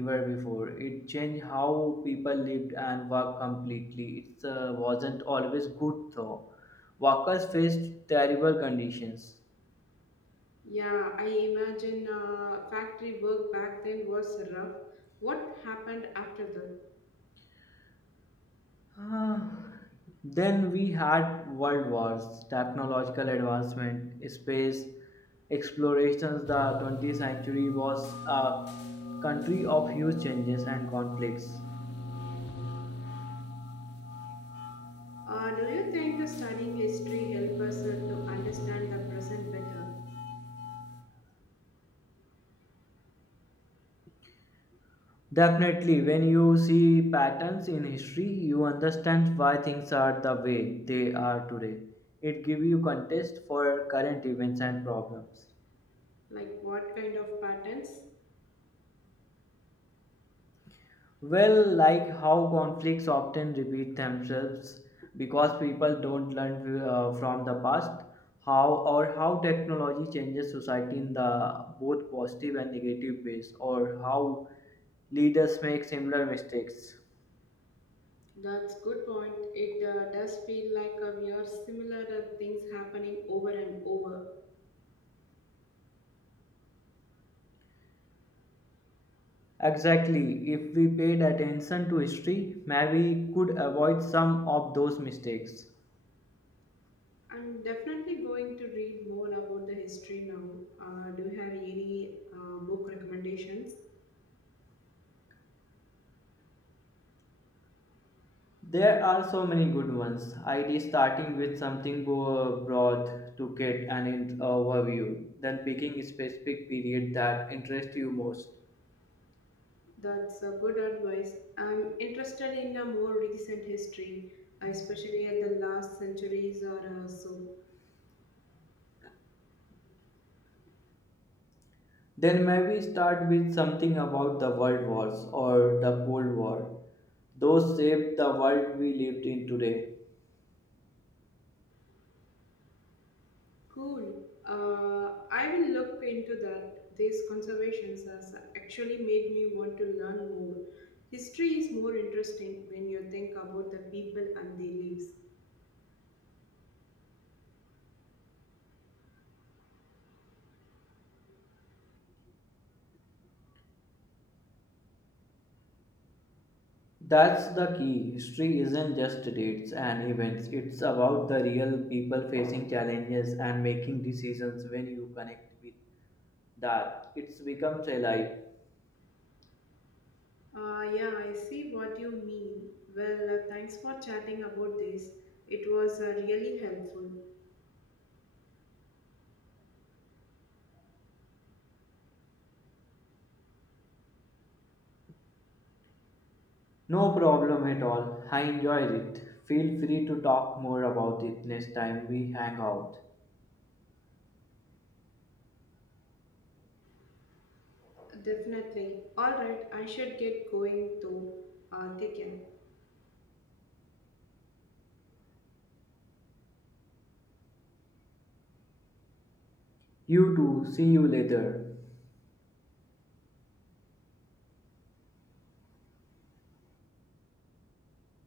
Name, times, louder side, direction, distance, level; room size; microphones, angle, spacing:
voice 1, 0.0-6.5 7.0-9.3 19.0-19.8 20.2-24.9 25.5-28.7 29.2-31.6 45.3-51.9 52.2-55.3 61.2-64.8 65.1-68.1 68.5-74.5 75.1-76.9 89.6-95.6 108.6-118.5 132.2-136.8 137.4-140.0 167.0-175.7 176.6-178.4 196.9-203.0 208.0-208.1 220.1-221.9, left 1 dB, 15° left, 1.3 m, -28 dB
voice 2, 10.6-14.7 15.2-16.7 35.3-39.9 56.3-57.8 78.4-84.2 97.3-103.7 120.0-121.3 121.6-124.2 124.6-127.5 143.7-144.1 144.4-146.6 147.0-148.4 148.7-150.6 151.1-155.0 180.5-185.1 185.5-187.1 208.1-211.3 211.7-212.4, left 2 dB, 80° left, 6.5 m, -34 dB
sound 1, 26.4-41.0, left 2 dB, 55° left, 4.0 m, -40 dB
21.5 x 18.0 x 8.7 m
head